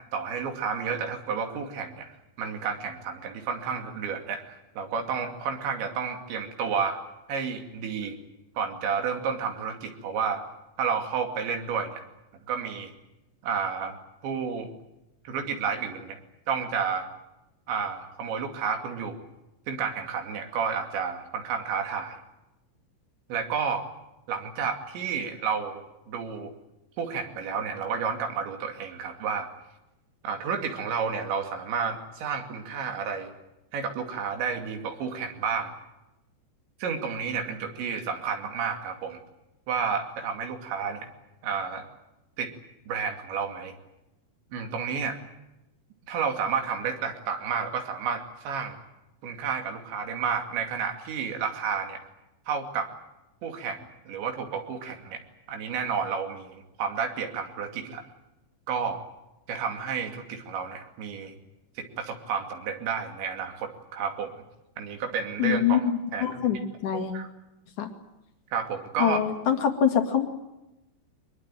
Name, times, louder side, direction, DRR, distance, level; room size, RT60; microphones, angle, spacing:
voice 1, 0.0-7.0 7.3-8.2 8.6-10.4 10.8-12.0 12.5-12.9 13.4-14.0 14.2-14.7 15.2-16.2 16.5-17.1 17.7-19.2 19.7-22.2 23.3-23.9 24.3-26.5 27.0-29.5 30.2-33.3 33.7-35.7 36.8-39.2 39.7-41.1 41.4-41.8 42.4-42.5 42.9-43.7 44.5-45.2 46.1-48.8 49.2-52.0 52.5-52.9 53.4-55.2 55.5-58.1 58.7-59.0 59.5-61.4 61.8-64.3 64.8-66.5 67.1-67.3 68.5-69.2, right 6 dB, 70° right, 5 dB, 4.7 m, -31 dB
voice 2, 65.4-65.9 66.2-67.1 67.8-67.9 69.0-70.3, left 8 dB, 50° left, 5 dB, 3.2 m, -24 dB
24.0 x 21.0 x 9.1 m, 0.95 s
omnidirectional pair, 5.4 m